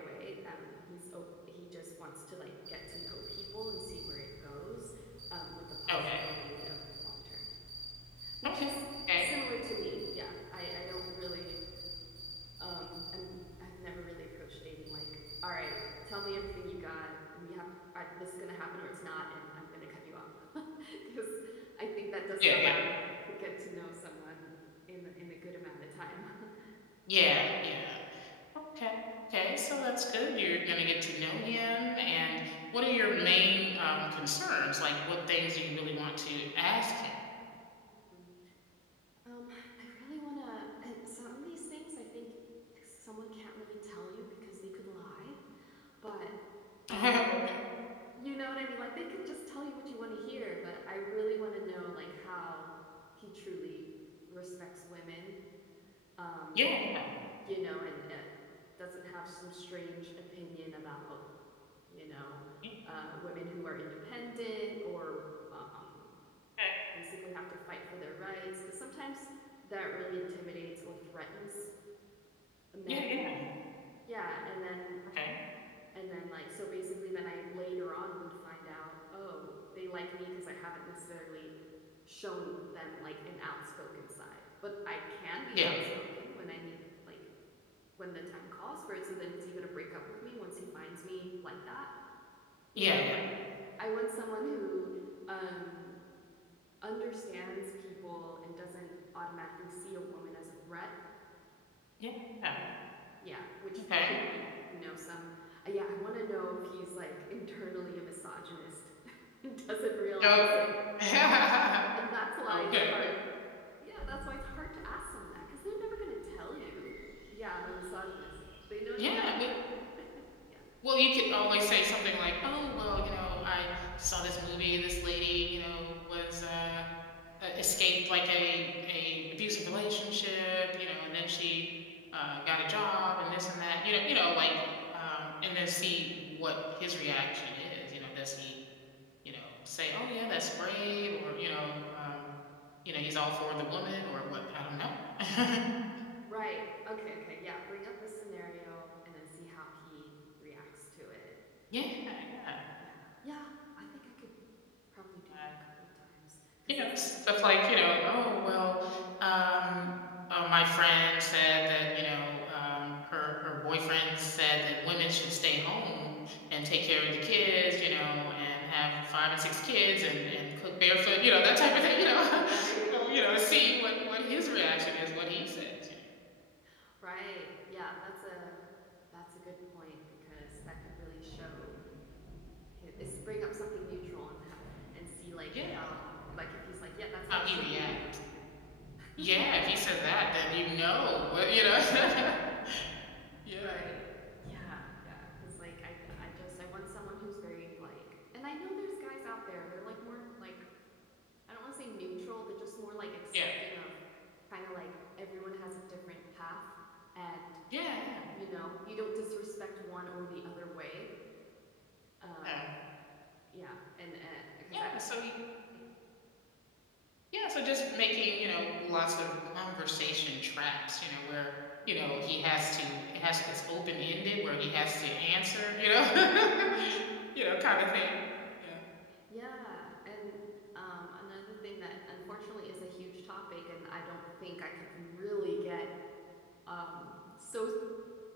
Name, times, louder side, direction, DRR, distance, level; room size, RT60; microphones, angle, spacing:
voice 1, 0.0-7.5 8.2-8.8 9.3-11.6 12.6-23.0 23.3-24.5 24.9-26.8 38.1-38.3 39.3-42.3 42.7-46.3 46.9-47.4 48.2-52.8 53.2-53.9 54.3-55.4 56.2-56.7 57.5-58.3 58.8-61.2 61.9-66.0 66.9-71.6 72.7-73.3 74.1-75.0 75.9-81.5 82.1-86.8 87.1-87.2 88.0-91.9 92.7-93.3 93.8-95.0 95.3-96.0 96.8-100.9 102.4-102.8 103.2-108.8 109.0-109.2 109.4-110.7 111.9-113.1 113.8-117.0 117.3-118.3 118.7-119.5 120.0-120.7 146.3-151.4 152.4-152.5 152.8-154.3 154.9-156.3 156.6-157.1 172.4-173.3 176.6-178.6 179.1-181.9 182.8-188.1 189.0-189.7 193.6-194.1 194.4-198.1 198.3-200.6 201.5-203.9 204.5-206.7 207.1-207.6 208.3-211.2 212.2-212.8 213.5-215.0 215.7-215.8 226.5-227.1 229.1-230.4 230.7-235.9 236.7-237.7, right 1 dB, 5° right, -3 dB, 0.3 m, -44 dB
sound 1, 2.6-16.7, equal, 70° right, 1.4 m, -47 dB
voice 2, 5.9-6.2 8.4-8.7 9.1-9.3 22.4-22.7 27.1-28.3 28.8-28.9 29.3-37.1 46.9-47.6 56.6-57.1 62.6-62.7 66.6-66.7 72.9-73.5 75.2-75.4 85.5-85.7 92.8-93.2 102.0-102.6 103.9-104.2 110.2-110.6 111.0-111.8 112.5-113.1 119.0-119.5 120.8-126.8 127.4-131.7 132.1-138.6 139.2-142.3 142.9-144.9 145.2-145.6 151.7-152.6 155.3-155.6 156.7-175.9 185.5-185.8 187.3-187.9 189.2-192.4 192.6-192.9 193.5-193.8 203.3-203.5 207.7-208.2 212.4-212.6 214.7-215.3 217.3-221.5 221.9-227.0 227.4-228.2 228.6-228.8, left 4 dB, 80° left, 2 dB, 0.4 m, -31 dB
sound 2, 113.9-127.8, equal, 45° right, 0.9 m, -49 dB
sound 3, 180.3-197.1, equal, 25° right, 1.1 m, -53 dB
6.1 x 2.1 x 3.1 m, 2.4 s
head